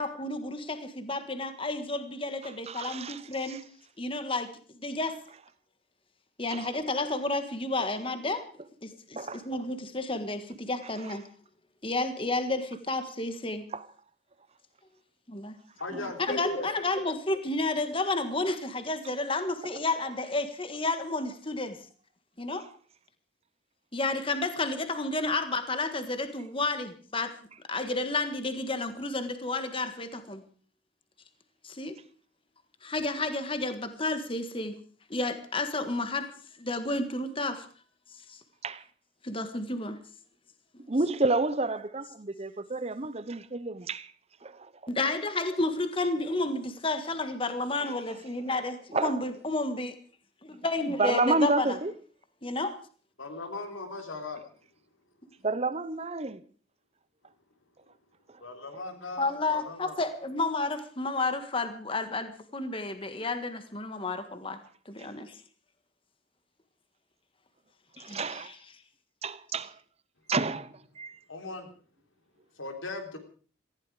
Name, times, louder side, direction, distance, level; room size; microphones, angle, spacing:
voice 1, 0.0-3.6 4.0-5.2 6.4-8.4 8.8-11.3 11.8-13.7 15.3-15.6 16.2-21.8 22.4-22.6 23.9-27.3 27.7-30.4 31.6-32.0 32.8-34.8 35.1-36.3 36.6-37.7 38.3-38.4 39.2-40.0 40.7-40.9 44.9-50.0 50.4-51.8 52.4-52.8 59.2-64.6 64.8-65.4 68.0-68.6, left 2 dB, 25° left, 1.6 m, -31 dB
voice 2, 2.7-3.2 3.5-3.6 6.5-6.6 9.2-9.4 13.7-13.9 15.9-16.1 38.6-38.8 40.9-44.1 44.4-44.7 48.9-49.2 51.0-51.9 55.4-56.4 68.0-68.5 69.2-69.7 70.3-71.2, right 3 dB, 35° right, 0.8 m, -30 dB
voice 3, 15.8-16.7 53.2-54.5 58.4-60.0 71.3-71.7 72.6-73.2, left 3 dB, 90° left, 3.6 m, -38 dB
19.0 x 15.5 x 4.9 m
head